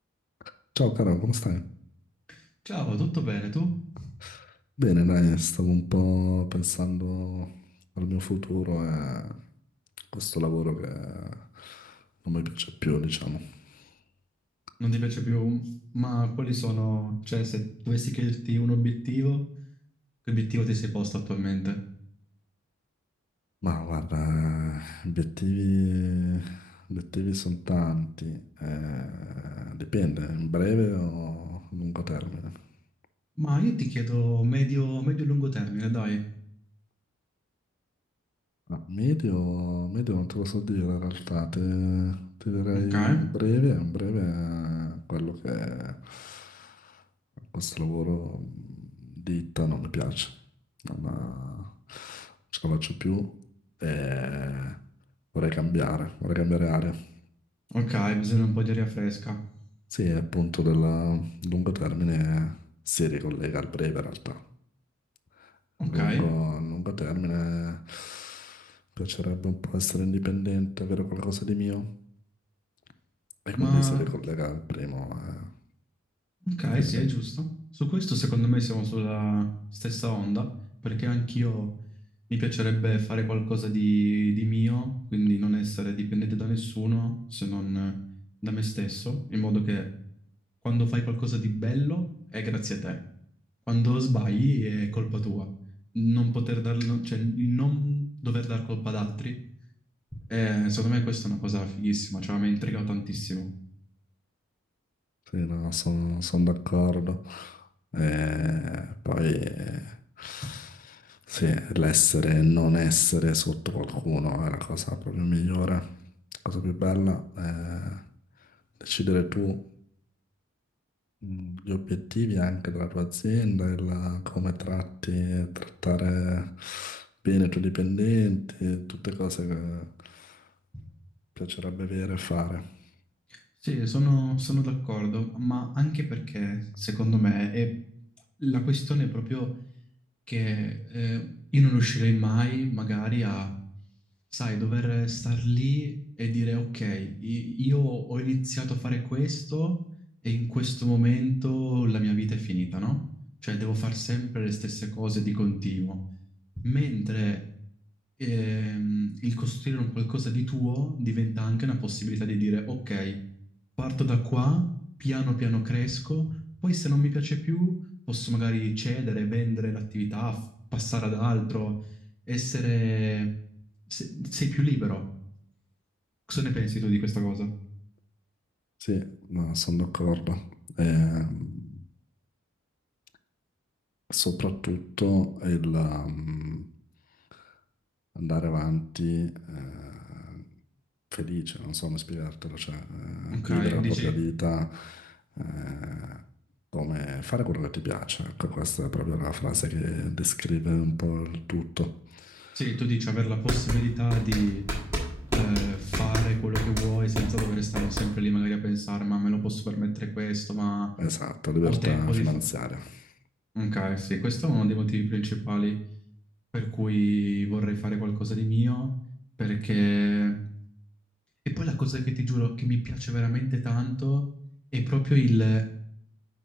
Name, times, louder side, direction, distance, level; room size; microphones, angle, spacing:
voice 1, 0.8-1.6 4.2-7.5 8.0-9.4 10.1-12.0 12.2-13.8 23.6-32.5 38.7-47.0 47.5-50.3 50.8-52.3 52.6-53.3 53.8-54.8 55.3-57.0 59.9-62.6 62.9-64.4 65.4-65.5 65.8-71.9 73.5-75.5 76.8-77.1 105.3-107.7 107.9-115.9 116.4-118.0 118.8-119.6 121.2-130.4 131.4-132.7 178.8-179.0 179.3-180.4 180.8-181.8 184.1-186.7 187.3-187.4 188.2-190.4 191.1-196.2 196.7-202.6 211.0-213.1, left 3 dB, 40° left, 0.4 m, -28 dB
voice 2, 2.3-3.7 4.0-4.1 14.8-15.7 15.9-19.5 20.3-21.8 33.4-36.2 42.7-43.2 57.7-59.4 65.8-66.3 73.6-74.1 76.5-77.5 77.7-79.5 79.8-80.5 80.8-81.7 82.3-88.0 88.4-89.9 90.6-93.0 93.7-95.5 95.9-99.3 100.3-103.5 110.4-110.5 130.7-130.8 133.6-137.7 138.4-139.5 140.3-143.5 144.3-149.8 150.2-153.0 153.4-156.0 156.6-157.4 158.2-163.2 163.8-164.6 165.0-166.3 166.6-167.7 168.1-170.4 170.7-171.8 172.3-173.3 173.9-175.0 176.3-177.5 193.3-194.2 202.5-204.6 205.3-210.9 211.6-212.3 213.5-215.8 216.5-218.9 219.4-220.4 221.6-224.2 224.7-225.8, equal, 5° left, 1.0 m, -27 dB
sound 1, 203.2-208.4, equal, 15° right, 1.6 m, -30 dB
9.1 x 5.9 x 2.6 m
head